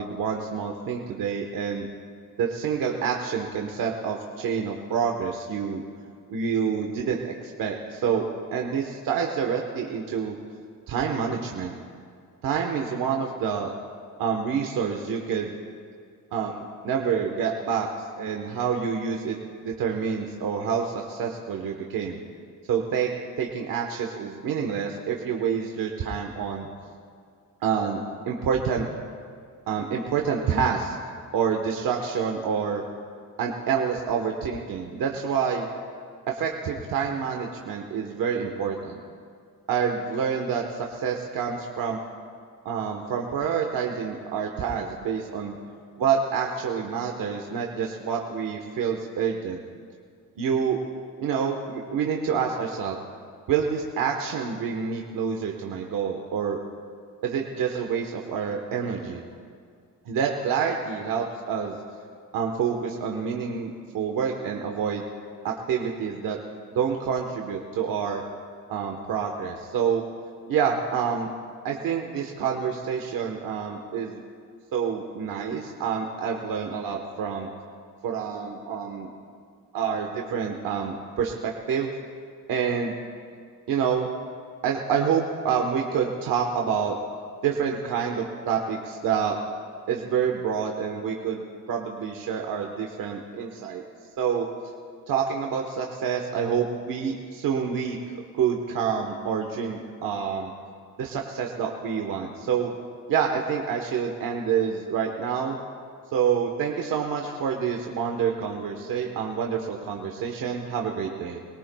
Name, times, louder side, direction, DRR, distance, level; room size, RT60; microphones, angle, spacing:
voice 1, 0.0-1.9 2.4-5.8 6.3-10.4 10.9-11.7 12.4-13.7 14.2-15.5 16.3-16.6 16.8-17.9 18.2-19.4 19.6-22.2 22.7-23.1 23.4-26.7 27.6-28.0 28.3-28.9 29.7-31.0 31.3-32.8 33.4-35.7 36.3-39.0 39.7-42.0 42.6-45.6 46.0-49.6 50.4-50.8 51.2-53.0 53.5-56.6 57.2-59.2 60.1-61.8 62.3-65.0 65.4-66.4 66.7-68.2 68.7-70.0 70.5-71.3 71.6-74.2 74.7-77.5 78.0-79.1 79.7-81.9 82.5-83.0 83.7-84.1 84.6-87.0 87.4-89.4 89.9-93.8 94.2-94.5 95.1-98.0 98.3-100.5 101.0-102.7 103.1-105.6 106.1-111.4, right 7 dB, 85° right, 1 dB, 1.2 m, -27 dB
22.5 x 21.5 x 2.3 m, 2.1 s
cardioid pair, 150°, 33 cm